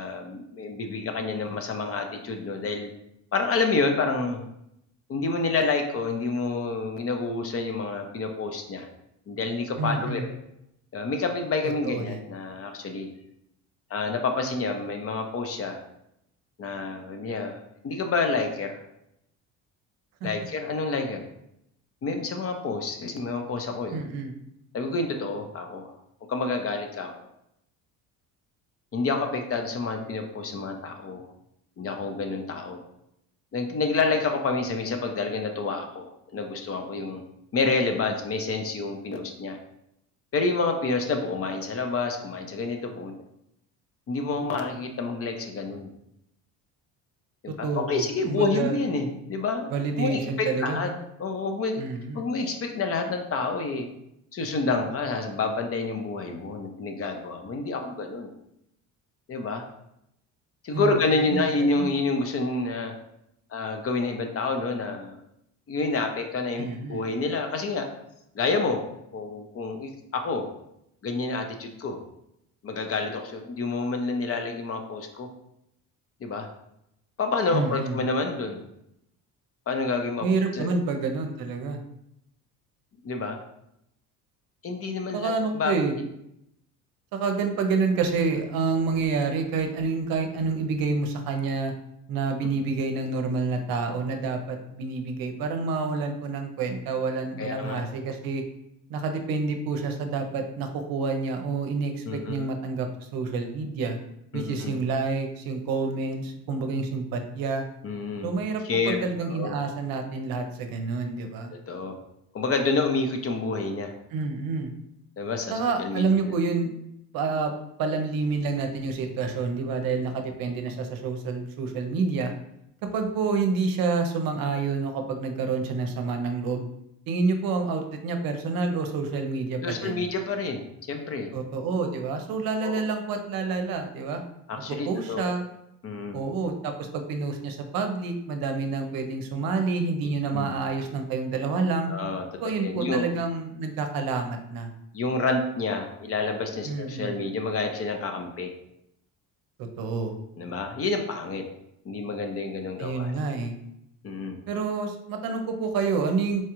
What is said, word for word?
bibigyan ka niya ng masamang attitude 'no, dahil parang alam mo 'yun, parang hindi mo nila-like o hindi mo ginagustuhan yung mga pino-post niya dahil hindi ka follower. Mm. Uh, may kapitbahay kaming Totoo ganyan 'yan. na actually, ah, napapansin niya may mga post siya na sabi niya, "Hindi ka ba liker?" "Liker? Anong liker?" "May sa mga post, kasi may mga post ako, eh." Mm. Sabi ko, "Yung totoo ako, huwag kang magagalit ka ako. Hindi ako apektado sa mga pino-post ng mga tao. Hindi ako gano'ng tao. Nag nagla-like ako paminsan-minsan 'pag talagang natuwa ako, nagustuhan ko yung may relevance, may sense yung pinost niya. Pero yung mga pinost na kumain sa labas, kumain sa ganito po, hindi mo ako makikita mag-like sa gano'n. Di ba? Totoo. Okay, sige, buhay mo Kumbaga, yan, eh, di ba? Huwag mo validation i-expect talaga. lahat. Oo, huwag huwag Mm. mo i-expect na lahat ng tao, eh, susundan ka, sas babantayan yung buhay mo na pinagagawa mo. Hindi ako gano'n. Di ba? Siguro gano'n yun na yun yung yun yung gusto na, ah, gawin ng ibang tao 'no, na yun naapektuhan na yung Mm. buhay nila. Kasi nga, gaya mo, kung kung ik ako, ganyan ang attitude ko, magagalit ako sa'yo, hindi mo man lang nila-like yung mga post ko, di ba? Papaano approach mo Mm. naman dun? Paano gagawin mo Mahirap approach naman nun? 'pag gano'n talaga. Di ba? Hindi naman Saka lahat ano pa, bagay eh, saka gan 'pag gano'n kasi ang mangyayari kahit ano yung kahit anong ibigay mo sa kanya na binibigay ng normal na tao na dapat binibigay, parang mawawalan po ng kuwenta, walang Kaya walang nga. hasi kasi nakadepende po siya sa dapat nakukuha niya o ine-expect niyang Mm. matanggap sa social media, which is yung Mm. likes, yung comments, kumbaga yung simpatya. So, Mm, mahirap po 'pag share, talagang oo. inaasa natin lahat sa gano'n, di ba? Totoo. Kumbaga dun na umiikot yung buhay niya. Mm. Di ba, sa social Saka alam niyo media. po yun, pa palamlimin lang natin yung sitwasyon, di ba, dahil nakadepende na siya sa social social media. Kapag po hindi siya sumang-ayon o kapag nagkaroon siya ng sama ng loob, tingin niyo po ang outlet niya personal o social media pa Social din? media pa rin, siyempre. Totoo, di ba? So, lalala Oo. lang po at lalala, di ba? Actually, Magpo-post siya, totoo. Mm. oo, tapos 'pag pinost niya sa public, madami ng puwedeng sumali, hindi niyo na Mm. maaayos ng kayong dalawa lang. Oo, So, totoo ayun yan. po Yung talagang nagkakalamat na. yung rant niya ilalabas niya sa social Mm. media, maghahanap siya ng kakampi. Totoo. Di ba? Yun ang pangit. Hindi maganda yung gano'ng Ayun nga, gawain. eh. Mm. Pero s matanong ko po kayo, ano yung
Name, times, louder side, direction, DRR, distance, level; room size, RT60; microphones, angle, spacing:
voice 1, 0.0-2.9 3.3-4.4 5.1-8.9 9.3-10.3 10.9-13.1 13.9-15.8 16.6-17.6 17.8-18.8 20.2-21.2 22.0-24.0 24.7-25.9 26.3-27.2 28.9-31.2 31.8-32.8 33.5-37.2 37.5-39.6 40.3-43.1 44.1-45.9 47.4-50.9 51.2-51.8 52.1-53.9 54.3-58.3 59.3-59.6 60.6-62.9 63.5-65.2 65.7-67.9 68.3-68.8 69.1-70.5 71.0-72.0 72.6-75.3 76.2-76.5 77.2-78.6 79.7-80.3 80.5-80.7 83.0-83.4 84.6-85.7 97.4-97.9 102.1-102.5 104.3-104.8 107.8-108.3 108.6-109.0 109.3-109.6 111.7-112.0 112.3-113.9 115.2-116.0 129.6-130.6 130.9-131.3 132.6-132.7 134.5-135.3 135.8-136.2 140.3-140.6 141.9-143.1 144.9-148.5 150.4-151.4 151.8-153.2 154.0-154.4, left 3 dB, 35° left, 5 dB, 0.6 m, -28 dB
voice 2, 9.8-10.3 11.6-12.2 20.2-20.3 23.9-24.3 47.5-48.7 49.7-51.0 51.8-52.2 60.7-61.9 66.6-67.0 77.5-78.0 80.2-81.8 85.1-85.9 87.1-91.7 92.1-98.4 98.9-104.0 104.3-107.6 108.2-111.5 114.1-114.7 115.5-116.7 117.1-117.5 117.8-122.3 122.9-126.7 127.1-130.0 131.3-134.2 134.7-135.4 136.1-141.9 142.4-144.7 146.6-147.2 149.6-150.1 152.8-153.6 154.5-156.4, right 4 dB, 65° right, 5 dB, 0.7 m, -28 dB
4.3 x 2.3 x 3.0 m, 0.79 s
supercardioid pair, 90°, 39 cm